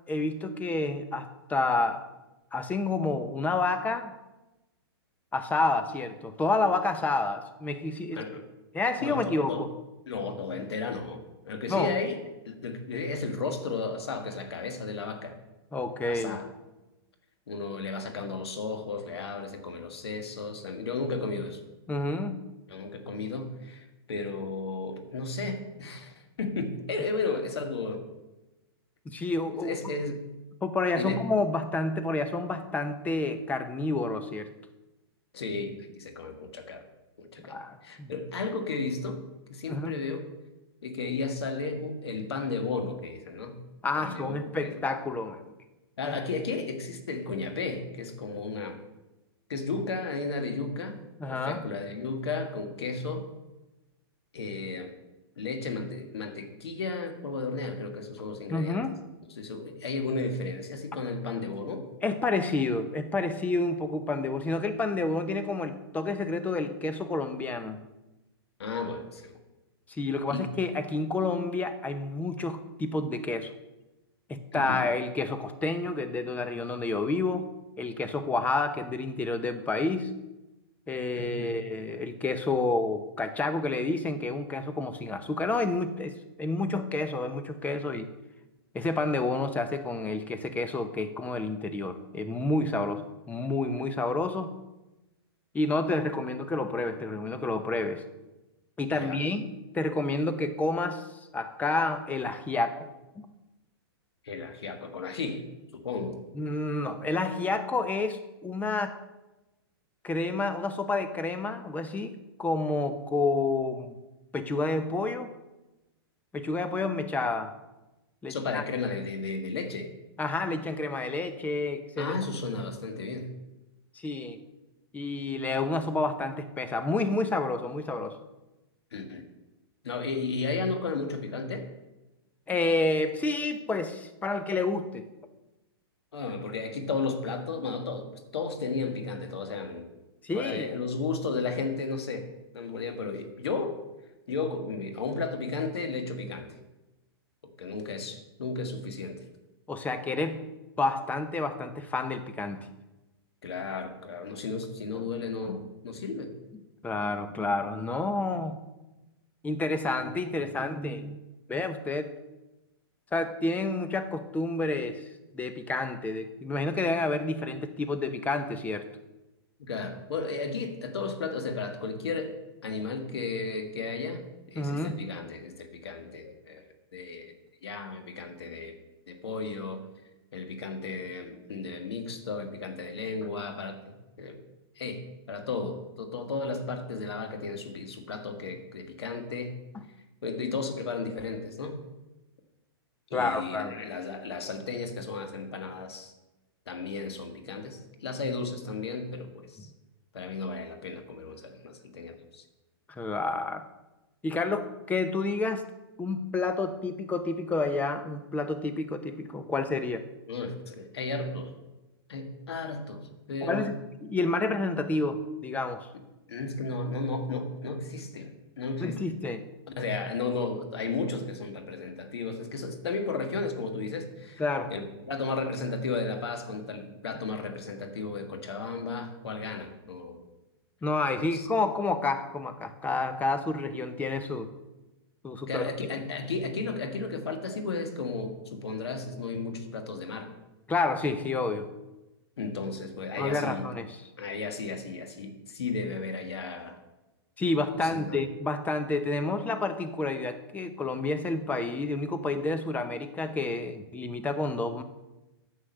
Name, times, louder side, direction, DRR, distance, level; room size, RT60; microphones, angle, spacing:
voice 1, 0.1-2.1 2.5-4.1 5.3-8.2 8.7-9.7 11.7-11.9 15.7-16.4 21.9-22.4 29.1-29.7 30.6-34.5 37.5-38.1 39.7-40.0 43.8-45.4 46.0-46.1 51.2-51.6 58.5-58.9 62.0-67.8 69.9-73.5 74.3-77.5 77.8-80.1 80.9-88.1 88.7-94.5 95.5-98.0 98.8-101.0 101.3-102.9 103.2-103.3 106.3-109.0 110.0-114.0 114.3-115.3 116.3-117.5 118.2-118.6 120.2-122.2 124.0-124.4 124.9-128.2 132.5-135.0 140.2-140.7 149.7-150.5 150.8-152.7 156.8-158.6 159.4-161.2 161.5-162.1 163.1-165.1 165.3-168.9 174.6-175.0 193.1-193.8 202.9-203.6 204.2-205.7 206.0-210.1 213.4-213.8 214.0-215.9 218.8-219.4 224.4-224.7 230.8-234.5 235.2-235.6 240.7-241.7 243.2-244.0 247.4-254.8, left 3 dB, 10° left, 9 dB, 0.8 m, -29 dB
voice 2, 9.0-9.6 10.1-11.2 11.4-12.2 12.5-15.4 16.1-16.5 17.5-21.6 22.7-28.0 29.6-30.2 30.9-31.2 35.3-36.8 37.2-39.2 39.5-40.2 40.8-43.6 44.0-44.8 46.0-48.8 49.5-51.0 51.3-53.3 54.3-54.9 55.4-58.8 59.3-61.9 68.6-69.4 70.3-70.5 74.5-74.9 81.2-81.6 98.9-99.2 104.2-105.4 105.7-106.2 118.3-119.9 122.0-123.4 128.9-129.3 129.8-131.7 136.1-138.1 138.3-139.9 140.3-142.3 142.5-143.8 144.3-146.5 147.6-149.2 153.4-156.3 169.6-172.4 172.6-174.2 174.5-177.3 177.6-178.8 179.1-179.8 180.3-183.9 184.2-184.4 184.8-189.5 190.2-191.8 193.1-196.1 196.7-199.7 200.1-202.4 210.3-211.5 212.1-213.0 213.3-213.7 216.3-218.3 218.6-219.0 219.8-224.4 224.7-230.2 231.2-231.5 235.4-240.3 242.4-243.7 244.2-246.8 247.8-248.2, left 4 dB, 80° left, 6 dB, 1.7 m, -34 dB
9.7 x 6.4 x 6.4 m, 1.0 s
hypercardioid pair, 125°, 13 cm